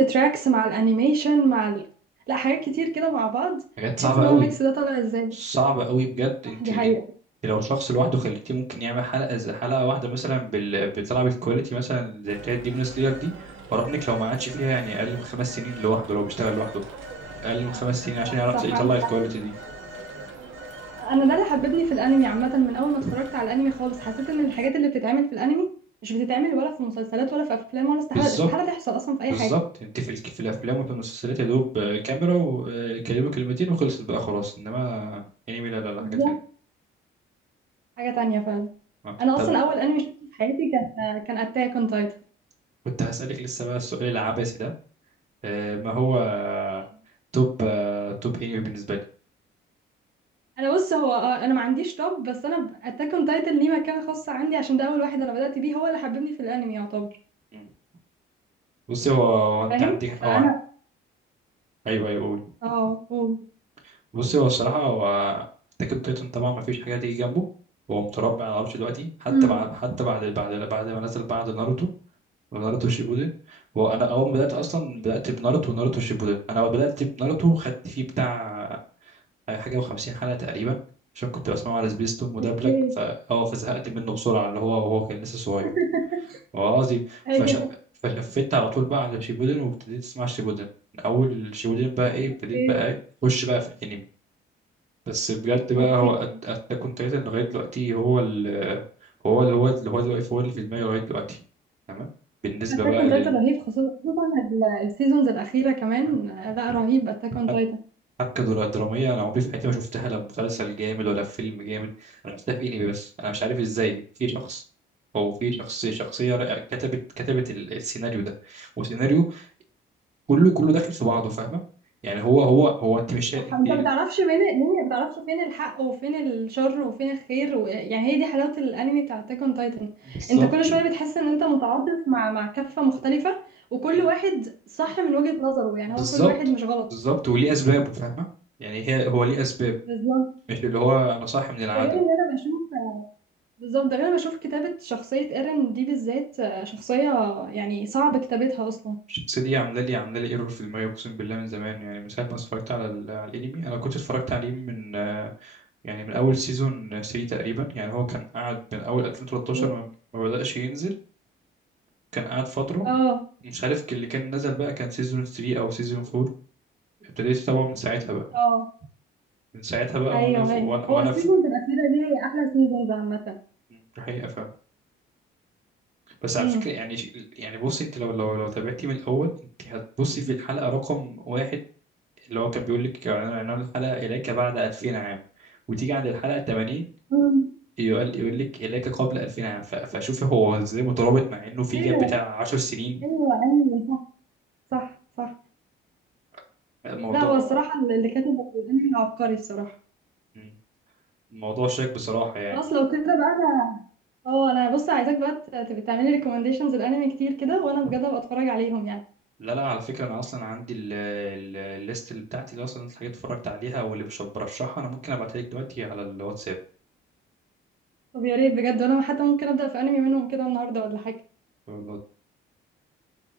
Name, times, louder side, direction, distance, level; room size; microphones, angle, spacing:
voice 1, 0.0-1.8 2.3-3.6 4.0-5.4 6.6-7.0 18.3-19.0 21.0-25.7 26.0-29.5 36.0-36.4 38.0-38.7 39.2-40.1 40.4-42.1 50.6-57.1 59.7-59.9 60.2-60.6 62.6-63.4 69.3-69.6 82.4-82.9 85.6-86.4 87.3-87.7 92.5-92.8 95.8-95.9 102.7-107.7 123.5-133.4 133.7-134.5 134.8-136.9 139.9-140.3 141.7-143.0 143.6-149.0 159.5-159.7 162.8-163.2 168.3-168.6 170.1-173.4 176.3-176.6 187.1-187.5 191.7-192.2 193.0-194.0 194.7-194.9 195.2-195.3 197.1-199.7 202.5-203.8 204.2-209.0 218.1-221.1, right 5 dB, 50° right, 1.0 m, -23 dB
voice 2, 3.8-4.5 5.3-6.9 7.4-16.7 17.4-19.5 23.0-23.1 28.1-28.5 29.3-29.6 29.9-35.2 35.5-36.1 39.0-39.5 43.0-44.7 45.4-46.8 47.3-49.0 57.5-57.6 58.9-60.5 61.8-62.4 64.1-65.4 65.9-67.4 67.9-69.7 70.0-71.9 72.5-78.7 79.5-80.8 81.2-82.7 83.0-85.7 86.5-87.6 88.0-90.7 91.0-92.9 93.2-94.0 95.1-98.8 99.2-101.4 101.9-102.1 102.4-103.3 108.2-114.6 115.1-119.5 120.3-121.6 122.0-123.8 130.2-130.8 133.9-134.0 136.0-136.3 136.9-138.3 138.6-139.7 140.5-141.9 149.1-159.8 160.1-160.9 162.1-162.9 163.5-166.3 167.2-168.2 169.5-171.1 173.9-174.5 176.2-179.3 179.6-181.6 182.3-185.2 185.8-186.9 187.8-193.0 196.8-197.6 200.3-200.5 201.3-202.6 209.4-213.1 213.4-216.5 221.7-222.0, right 3 dB, 35° right, 1.4 m, -26 dB
Telephone, 12.3-24.7, right 2 dB, 80° right, 1.0 m, -41 dB
4.1 x 3.9 x 2.8 m
cardioid pair, 90°, 20 cm